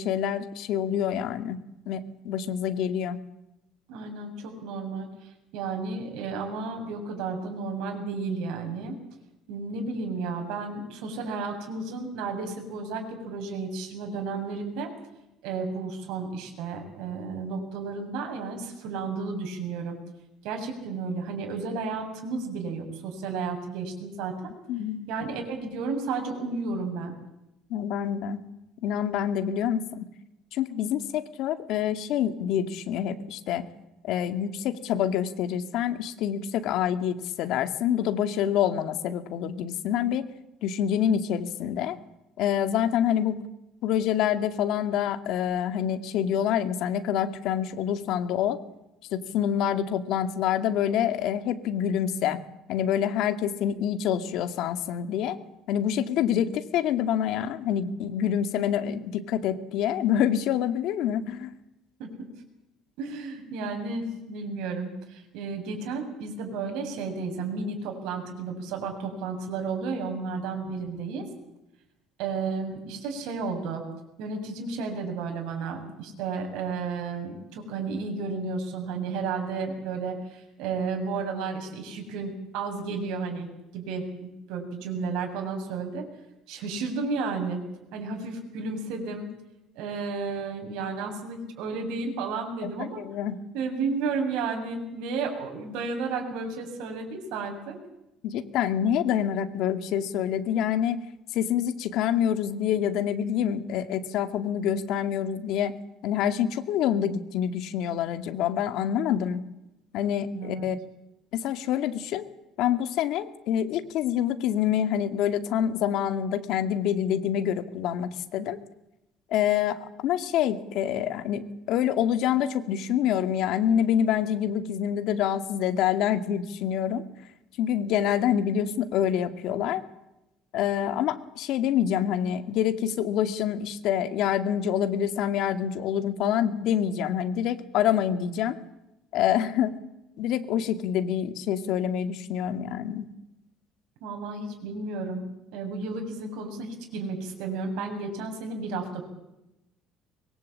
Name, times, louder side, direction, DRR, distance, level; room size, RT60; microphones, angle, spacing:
voice 1, 0.0-1.6 1.9-3.2 24.7-25.1 27.7-28.4 28.8-30.1 30.5-33.6 34.0-40.3 40.6-42.0 42.4-43.4 43.8-48.6 49.1-52.4 52.7-55.4 55.7-61.5 93.0-93.4 98.2-101.0 101.3-109.4 109.9-110.8 111.3-112.2 112.6-118.6 119.3-127.1 127.6-129.8 130.5-138.6 139.1-139.8 140.2-143.1, left 9 dB, 65° left, 9 dB, 2.3 m, -26 dB
voice 2, 3.9-5.1 5.5-9.0 9.5-14.9 15.4-20.0 20.4-24.4 25.1-27.2 62.0-62.1 63.0-71.2 72.2-73.8 74.2-83.5 83.7-86.0 86.5-87.6 87.9-89.3 89.8-93.0 93.5-97.8 110.3-110.6 144.0-145.3 145.5-149.0, right 4 dB, 75° right, 3 dB, 7.3 m, -32 dB
24.0 x 22.5 x 8.6 m, 0.90 s
cardioid pair, 150°, 0 cm